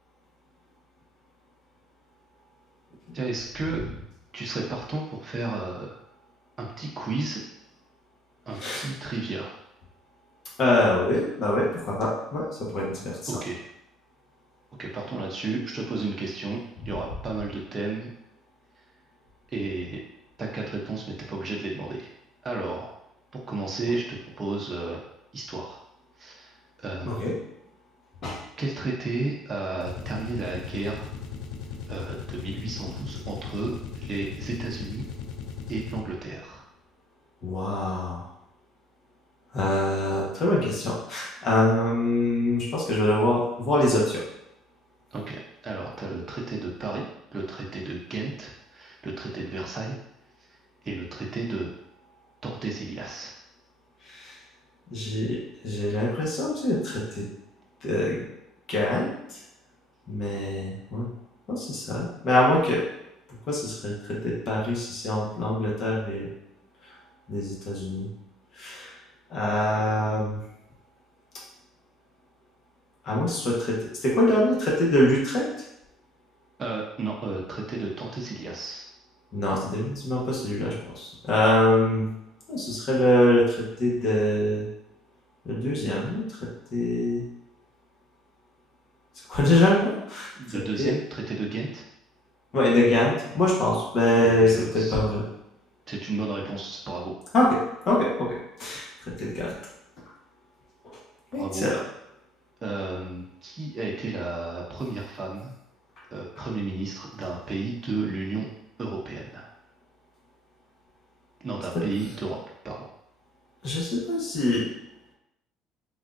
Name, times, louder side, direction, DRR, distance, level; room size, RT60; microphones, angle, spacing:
voice 1, 3.1-3.8 4.3-6.0 6.6-7.4 8.5-9.5 13.3-13.7 14.8-16.6 16.8-18.1 19.5-20.0 20.4-22.1 22.4-22.9 23.5-25.0 25.3-25.8 26.2-27.1 28.6-31.1 31.9-35.0 35.7-36.6 45.1-47.0 47.3-50.0 50.8-51.7 52.4-53.3 76.6-78.8 90.4-91.9 94.2-95.0 95.9-97.1 101.3-101.7 102.6-105.5 106.1-108.5 108.8-109.5 111.4-112.4 112.6-112.9, right 3 dB, 35° right, -2 dB, 0.6 m, -33 dB
voice 2, 10.6-13.2 27.1-27.3 28.2-28.4 37.4-38.3 39.5-44.2 54.0-54.4 54.9-57.3 57.8-58.2 58.7-59.4 60.1-61.1 61.5-62.8 63.5-66.3 67.3-68.1 68.5-68.9 69.3-70.4 73.0-75.5 79.3-82.1 82.5-84.6 85.4-86.4 86.7-87.2 89.3-90.9 92.5-95.2 97.3-97.6 97.8-99.6 101.3-101.8 111.7-111.8 113.6-114.7, left 1 dB, 55° left, -4 dB, 1.0 m, -24 dB
sound 1, 29.8-36.3, left 6 dB, 75° left, 0.3 m, -37 dB
3.4 x 2.3 x 2.5 m, 0.83 s
supercardioid pair, 80°, 0 cm